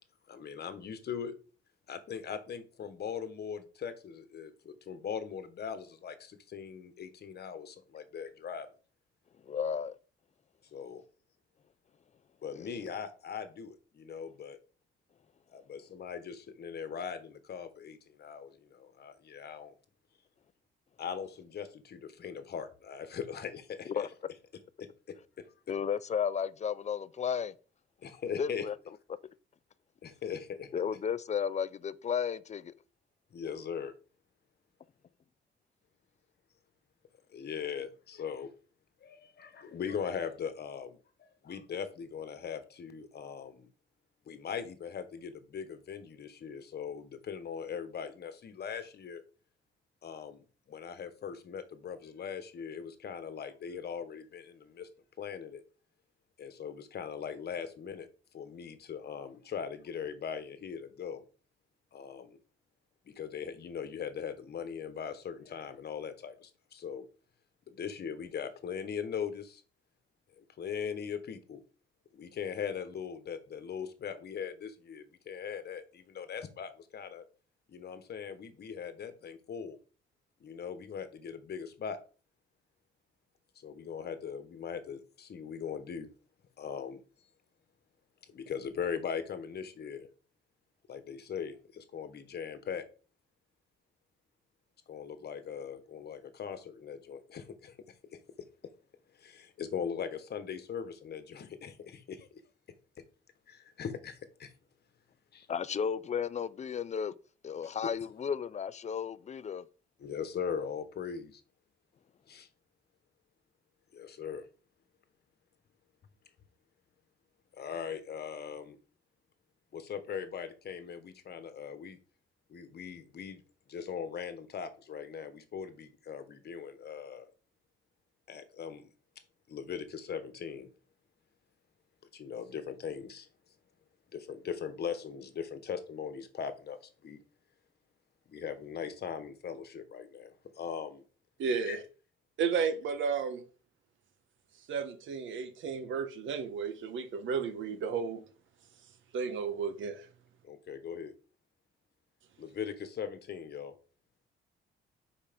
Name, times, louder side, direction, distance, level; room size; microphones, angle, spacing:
voice 1, 0.3-1.3 1.9-8.7 10.7-11.0 12.4-14.6 15.5-19.7 21.0-24.1 25.1-25.2 25.7-25.8 28.0-28.7 30.0-30.7 33.3-33.9 37.3-38.5 39.0-43.7 44.3-49.2 50.0-50.4 50.7-54.9 55.2-55.6 56.4-58.1 58.3-61.2 61.9-62.4 63.1-67.0 67.7-69.6 70.4-71.6 72.1-77.3 77.7-79.8 80.4-82.0 83.6-86.1 86.6-87.0 88.3-90.1 90.9-92.8 94.9-98.2 99.2-102.3 103.5-104.5 105.3-105.5 110.0-111.4 112.3-112.5 113.9-114.5 117.5-118.8 119.7-122.0 122.5-123.4 123.7-127.3 128.3-128.9 129.5-130.7 132.1-133.3 134.1-137.2 138.3-141.0 141.7-141.8 150.4-151.1 152.4-153.7, left 7 dB, 55° left, 1.2 m, -40 dB
voice 2, 9.5-10.0 12.5-12.8 24.0-24.1 25.7-27.5 28.4-28.7 30.7-32.7 105.5-107.1 107.4-109.6, left 7 dB, 35° left, 0.5 m, -33 dB
voice 3, 141.4-141.8 142.4-143.4 144.7-148.2 149.1-150.1, right 6 dB, 75° right, 1.3 m, -33 dB
5.5 x 4.8 x 5.2 m
cardioid pair, 90°, 20 cm